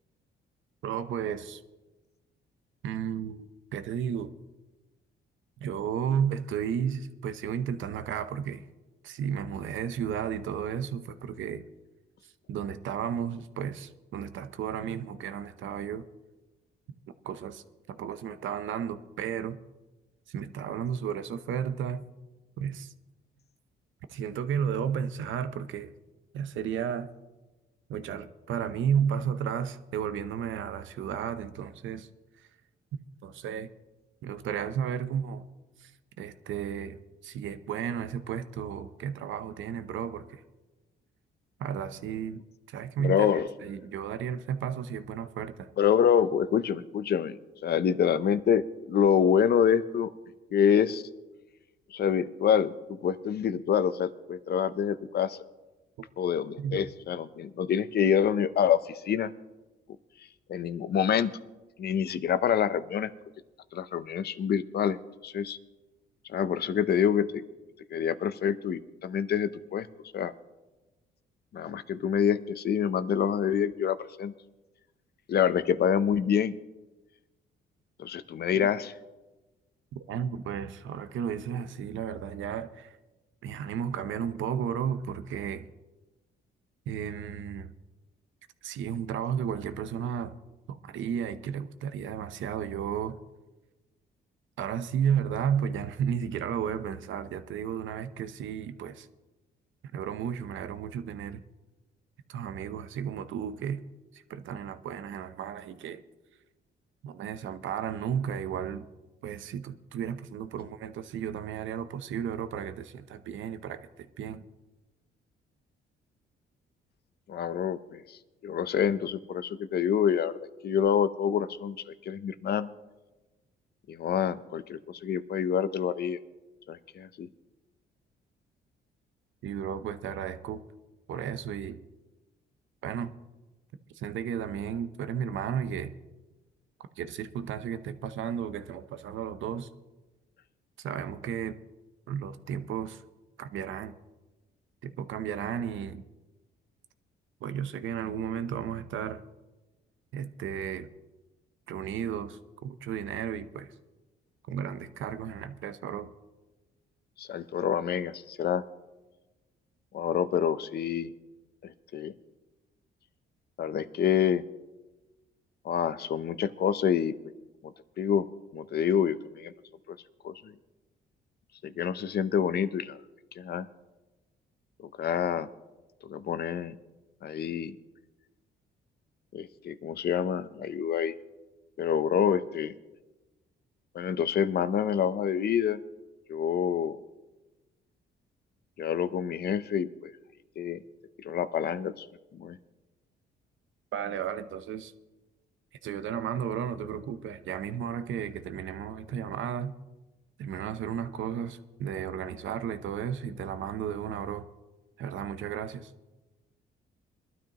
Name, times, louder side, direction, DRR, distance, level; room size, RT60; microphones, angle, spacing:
voice 1, 0.8-1.6 2.8-4.3 5.6-8.6 9.0-11.6 12.5-16.1 17.2-19.6 20.3-22.0 22.6-22.9 24.1-25.9 26.3-27.1 27.9-32.1 33.2-33.7 34.2-35.4 35.8-35.9 36.2-40.4 41.6-42.4 42.7-43.3 43.6-45.7 56.6-56.9 78.5-78.7 79.9-83.0 83.4-85.7 86.9-87.7 88.6-90.3 90.7-93.2 94.6-99.1 99.9-101.4 102.3-103.8 104.1-106.0 107.0-108.9 109.2-114.4 129.4-130.6 131.1-131.8 132.8-133.1 133.9-135.9 137.0-139.7 140.8-141.6 142.1-143.0 143.4-143.9 144.8-146.0 147.4-149.2 150.1-150.9 151.7-153.7 154.5-156.1 193.9-194.9 195.8-199.7 200.4-204.5 205.0-205.9, right 8 dB, 75° right, 12 dB, 0.8 m, -33 dB
voice 2, 43.0-43.4 45.8-47.4 47.6-50.1 50.5-51.0 51.9-55.4 56.2-59.3 60.5-61.3 61.8-63.1 63.7-65.0 65.2-65.6 66.3-67.4 67.9-69.9 70.1-70.3 71.5-74.3 75.3-76.6 78.0-78.9 117.3-121.8 122.1-122.7 123.9-126.2 126.7-127.3 157.2-158.6 159.9-161.1 161.6-162.1 163.6-164.4 165.6-167.1 168.0-168.3 168.5-169.5 169.9-170.0 170.2-170.5 171.6-173.0 173.4-173.7 175.0-175.5 176.0-176.8 177.2-177.8 179.3-181.1 181.8-182.7 183.9-185.8 186.3-187.0 188.8-190.1 190.6-190.8 191.2-192.1 192.3-192.6, left 8 dB, 55° left, 14 dB, 0.7 m, -27 dB
22.0 x 12.5 x 3.0 m, 1.1 s
cardioid pair, 90°, 20 cm